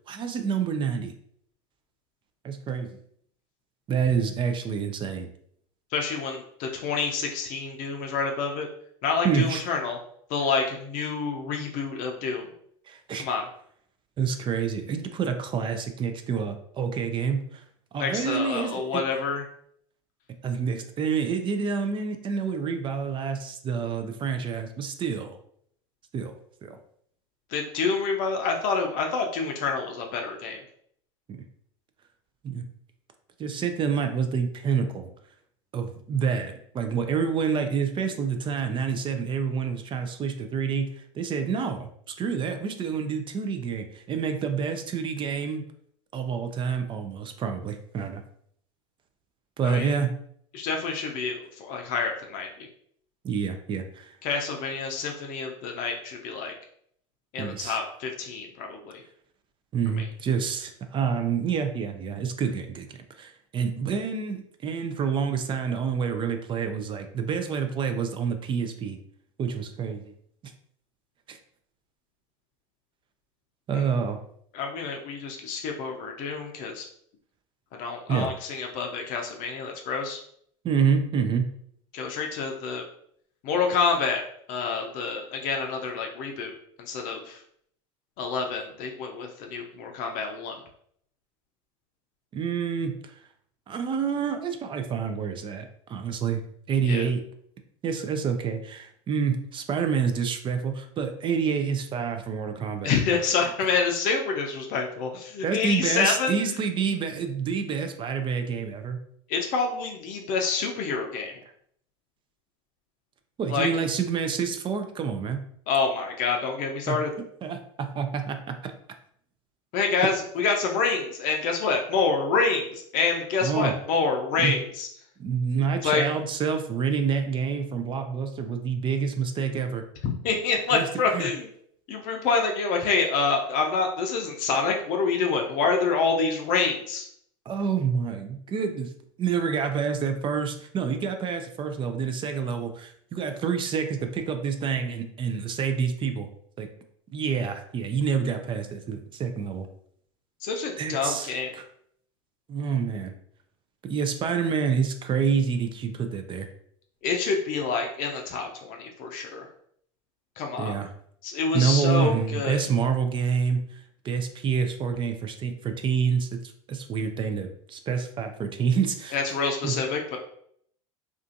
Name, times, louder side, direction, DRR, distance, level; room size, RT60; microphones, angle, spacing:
voice 1, 0.1-1.1 2.4-2.9 3.9-5.3 9.2-9.6 12.9-13.3 14.2-17.6 17.9-19.0 20.4-25.4 26.1-26.3 26.6-26.8 31.3-31.4 32.4-32.6 33.4-35.1 35.7-40.9 41.1-45.6 46.1-48.2 49.6-50.1 53.2-54.2 57.4-57.8 59.7-69.0 69.4-70.1 71.3-71.4 73.7-74.2 78.1-78.3 80.6-81.5 92.3-93.2 93.7-96.4 96.7-97.2 97.8-103.0 105.4-109.0 113.4-115.4 116.9-117.0 117.4-118.7 123.4-123.7 124.4-124.5 125.2-129.8 130.7-130.9 131.1-131.3 137.5-138.9 139.2-146.3 146.6-146.7 147.1-149.7 150.8-151.7 152.5-153.1 153.8-156.5 160.6-160.9 161.5-166.3 166.7-169.2 169.6-169.7, right 6 dB, 30° right, 7 dB, 0.4 m, -28 dB
voice 2, 5.9-8.7 9.0-10.0 10.3-12.5 13.2-13.5 18.0-19.4 27.5-30.6 49.6-49.9 50.5-52.5 54.2-56.5 57.3-59.0 60.0-60.1 73.7-73.9 74.5-76.8 77.8-80.2 81.9-82.8 83.4-84.2 84.5-86.5 86.8-87.4 88.2-90.5 96.9-97.0 102.8-106.4 109.3-111.4 113.5-113.7 115.7-117.1 119.7-124.9 125.8-126.0 130.0-131.5 131.9-137.1 150.4-151.5 157.0-159.5 160.4-160.7 161.2-162.6 169.1-170.2, left 5 dB, 55° left, 2 dB, 0.5 m, -27 dB
2.4 x 2.4 x 2.5 m, 0.66 s
hypercardioid pair, 90°, 17 cm